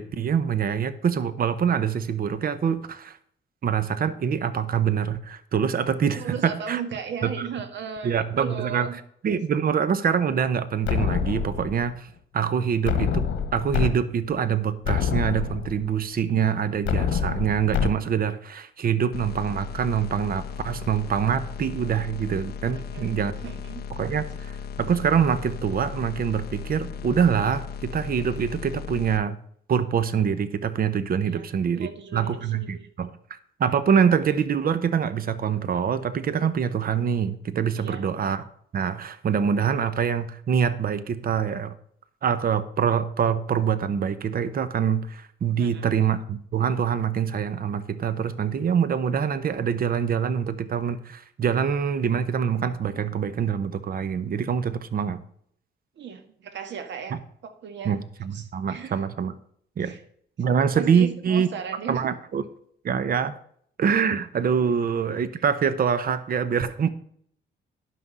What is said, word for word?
Dia menyayangi aku sebe walaupun ada sisi buruknya, aku merasakan ini apakah benar tulus atau tidak. Tulus atau enggak ya, Bet heeh, iya, aku merasakan betul. tapi menurut aku sekarang udah nggak penting lagi, pokoknya aku hidup itu aku hidup itu ada bekasnya, ada kontribusinya, ada jasanya, nggak cuma sekedar hidup, numpang makan, numpang napas, numpang mati, udah gitu kan. Jangan Mhm. pokoknya aku sekarang makin tua, makin berpikir, udahlah kita hidup itu kita punya purpose sendiri, kita punya tujuan Iya, hidup sendiri, punya tujuan hidup lakukan aja sendiri. gitu. Apapun yang terjadi di luar kita nggak bisa kontrol, tapi kita kan punya Tuhan nih, kita bisa Iya, berdoa. Nah, mudah-mudahan apa yang niat baik kita ya, atau per- per- perbuatan baik kita itu akan mhm. diterima Tuhan. Tuhan makin sayang sama kita, terus nanti ya mudah-mudahan nanti ada jalan-jalan untuk kita men- jalan di mana kita menemukan kebaikan-kebaikan dalam bentuk lain. Jadi kamu tetap semangat. Iya, makasih ya Kak ya, waktunya. Hmm, sama-sama, sama-sama. Ya, jangan sedih, Makasih semua tetap sarannya. semangat terus. Ya, ya. Aduh, kita virtual hug ya biar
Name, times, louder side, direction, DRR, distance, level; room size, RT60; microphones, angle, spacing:
voice 1, 0.0-3.2 3.6-6.8 7.2-7.3 8.0-8.9 9.2-12.1 12.3-13.2 13.5-23.3 23.9-29.4 29.7-33.1 33.6-38.4 38.7-41.7 42.2-55.2 57.1-57.2 57.8-59.3 59.8-59.9 60.4-61.5 61.9-62.4 62.8-63.3 63.8-66.9, right 7 dB, 45° right, 13 dB, 0.9 m, -25 dB
voice 2, 6.2-9.0 22.7-23.8 31.2-31.5 31.7-32.9 37.8-38.0 45.6-45.9 56.0-57.1 57.4-58.0 58.3-59.0 59.8-60.0 60.7-62.1 64.6-64.7, right 7 dB, 65° right, 8 dB, 1.7 m, -36 dB
sound 1, 10.8-11.9 12.8-13.9 14.3-14.4 14.8-15.9 16.8-17.9, left 8 dB, 70° left, 1.2 m, -26 dB
sound 2, 19.1-29.2, left 7 dB, 55° left, 0.6 m, -36 dB
11.0 x 6.1 x 5.5 m, 0.63 s
cardioid pair, 90°, 20 cm